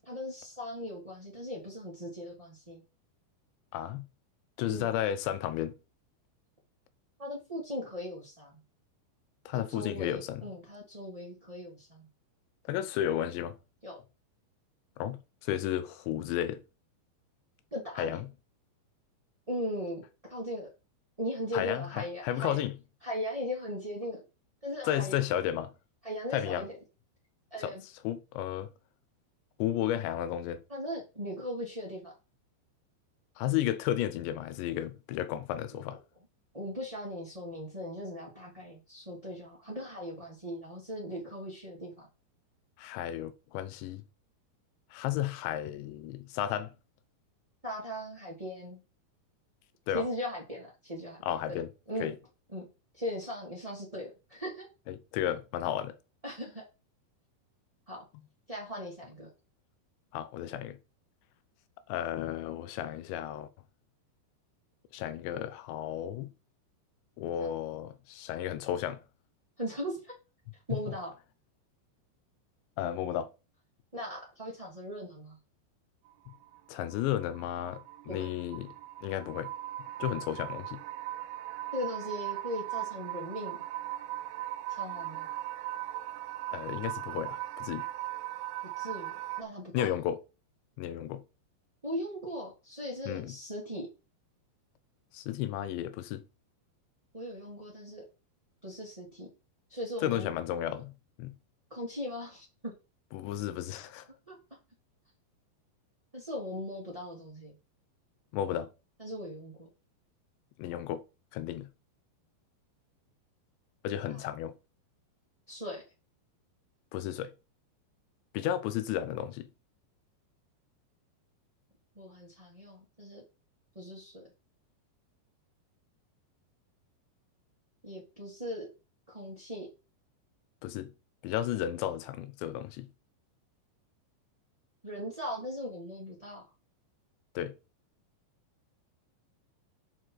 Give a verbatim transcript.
它跟山有关系，但是也不是很直接的关系。啊，就是它在山旁边，它的附近可以有山，它的附近可以有山。嗯，它的周围可以有山。它跟水有关系吗？有。哦，所以是湖之类的。更大。海洋。嗯，靠近了，你很接近了。海洋还不靠近。海洋已经很接近了，但是再再小一点吗？海洋再小一点。小湖呃，湖泊跟海洋的中间。它是旅客会去的地方。它是一个特定的景点吗？还是一个比较广泛的说法？我不需要你说名字，你就只要大概说对就好。它跟海有关系，然后是旅客会去的地方。海有关系，它是海沙滩。沙滩海边。对吧？其实就海边了，其实就海边。哦，海边可以。嗯，其实你算你算是对了。哎，这个蛮好玩的。好，现在换你想一个。好，我再想一个。呃，我想一下哦，想一个好，我想一个很抽象。很抽象，摸不到。呃，摸不到。那它会产生热能吗？产生热能吗？你应该不会，就很抽象的东西。这个东西会造成人命伤亡吗？呃，应该是不会啊，不至于。不至于，那它不。你有用过？你有用过？我用过，所以是实体。嗯、实体吗？也不是。我有用过，但是不是实体，所以说这个东西还蛮重要的。嗯。空气吗？不，不是，不是。但是我摸不到的东西。摸不到。但是我有用过。你用过，肯定的。而且很常用。水。不是水，比较不是自然的东西。我很常用，但是不是水，也不是空气，不是，比较是人造的产物，这个东西。人造，但是我摸不到。对。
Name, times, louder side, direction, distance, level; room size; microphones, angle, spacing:
voice 1, 0.1-2.8 4.7-4.9 7.2-8.6 9.5-12.1 13.8-14.0 17.7-18.1 19.5-20.0 20.3-20.7 21.2-22.6 23.0-24.2 24.6-25.2 26.0-26.7 27.5-27.8 30.7-32.1 36.5-42.1 47.6-48.8 49.9-51.2 51.5-51.6 51.9-52.1 52.5-52.6 52.9-54.7 56.2-56.6 57.9-58.0 58.5-59.3 67.4-67.5 69.6-70.1 70.7-71.1 73.9-75.4 78.1-78.3 81.7-83.6 84.7-85.3 88.8-90.0 91.8-93.9 97.1-98.0 98.6-99.3 99.7-100.3 101.7-102.7 104.3-104.4 106.1-107.5 109.0-109.7 114.1-114.2 115.5-115.8 121.9-123.2 123.7-124.3 127.8-128.7 129.1-129.7 134.8-136.5, equal, 10° right, 1.5 m, -38 dB
voice 2, 3.7-4.1 4.6-5.7 9.5-10.5 12.7-13.6 15.0-16.6 18.0-18.3 21.5-22.7 24.8-25.7 26.3-26.7 27.6-27.7 28.0-28.7 29.6-30.6 33.4-36.0 42.8-44.0 44.9-46.7 49.9-50.1 51.2-51.7 52.0-52.2 54.9-56.0 60.1-60.8 61.9-63.5 64.9-66.3 67.2-69.0 70.7-70.8 72.8-73.3 76.7-78.7 79.0-79.5 80.0-80.8 86.5-87.9 89.7-90.2 90.8-91.2 93.1-93.3 95.1-96.2 100.0-100.9 101.2-101.3 103.1-104.1 108.3-108.7 110.6-111.0 111.3-111.7 113.8-114.5 116.9-117.3 118.3-119.5 130.6-130.9 131.2-132.9 137.4-137.5, left 11 dB, 80° left, 3.1 m, -33 dB
sound 1, 76.1-89.4, right 15 dB, 80° right, 2.5 m, -39 dB
7.7 x 6.6 x 4.8 m
omnidirectional pair, 5.3 m